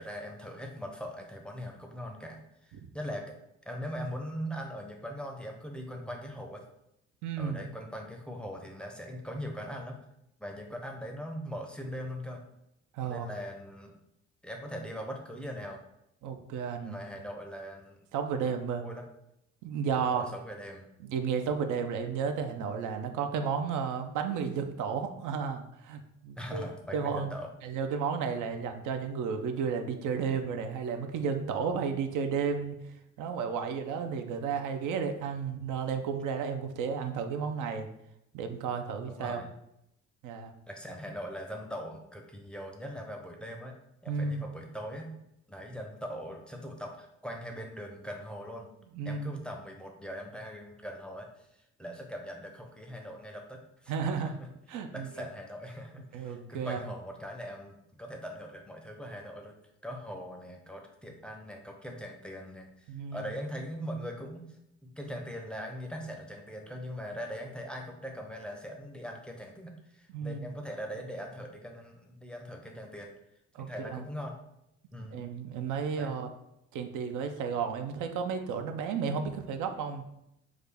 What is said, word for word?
ra em thử hết món phở anh thấy món nào cũng ngon cả. Nhất là cái- em nếu mà em muốn ăn ở những quán ngon thì em cứ đi quanh quanh cái hồ ấy. Ừ. Ở đây quanh quanh cái khu hồ thì nó sẽ có nhiều quán ăn lắm, và những quán ăn đấy nó mở xuyên đêm luôn cơ, nên Ờ, là em có thể đi vào bất cứ giờ nào. ok anh. Ngoài Hà Nội là Sống về đêm mà. vui lắm. Đúng rồi, Do sống về đêm. em nghe sống về đêm là em nhớ tới Hà Nội là nó có cái món ờ, bánh mì dân tổ. cái, cái Bánh mì dân món tở. hình như cái món này là dành cho những người kiểu như là đi chơi đêm rồi này, hay là mấy cái dân tổ hay đi chơi đêm nó quậy quậy rồi đó, thì người ta hay ghé để ăn, nên em cũng ra đó em cũng sẽ ăn thử cái món này để em coi thử Đúng rồi, sao. Dạ. đặc sản Hà Nội là dâm tộ cực kỳ nhiều, nhất là vào buổi đêm ấy, em phải đi vào buổi tối ấy. Đấy, dâm tộ sẽ tụ tập quanh hai bên đường gần hồ luôn. Em cứ tầm mười một giờ em ra gần hồ ấy là sẽ cảm nhận được không khí Hà Nội ngay lập tức. Đặc sản Hà Nội. Ok Cứ quanh hồ anh. một cái là em có thể tận hưởng được mọi thứ của Hà Nội luôn. Có hồ nè, có tiệm ăn nè, có kem Tràng Tiền nè. Ở đấy anh thấy mọi người cũng, kem Tràng Tiền là anh nghĩ đặc sản ở Tràng Tiền cơ, nhưng mà ra đấy anh thấy ai cũng recommend là sẽ đi ăn kem Tràng Tiền, nên em có thể ra đấy để ăn thử, đi ăn đi ăn thử kem Tràng Tiền. Anh Ok thấy là cũng anh. ngon. Ừ. Em em thấy Đấy. uh, Tràng Tiền ở Sài Gòn em thấy có mấy chỗ nó bán, mà em không biết có phải gốc không.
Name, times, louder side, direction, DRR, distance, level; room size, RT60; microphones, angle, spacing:
voice 1, 0.0-3.4 3.6-6.6 7.4-10.0 10.4-12.4 13.0-13.9 14.4-15.8 16.8-18.0 18.8-19.0 20.0-20.9 26.4-27.5 39.1-39.5 40.7-43.7 44.0-45.1 45.5-48.7 49.0-59.5 59.8-64.4 65.0-73.1 73.6-74.4 74.9-75.2 75.9-76.2, equal, 5° left, 2 dB, 0.5 m, -41 dB
voice 2, 7.2-7.7 12.9-13.3 16.2-17.0 18.1-18.8 19.6-20.2 21.0-27.3 27.6-32.8 33.2-37.9 38.3-39.4 40.2-40.5 44.1-44.4 48.9-49.4 53.9-54.4 54.7-55.2 56.1-56.8 62.9-63.3 70.1-70.5 73.5-74.1 75.1-76.3 76.7-80.0, right 6 dB, 80° right, 6 dB, 0.5 m, -33 dB
3.6 x 2.2 x 3.4 m, 0.81 s
cardioid pair, 90°, 30 cm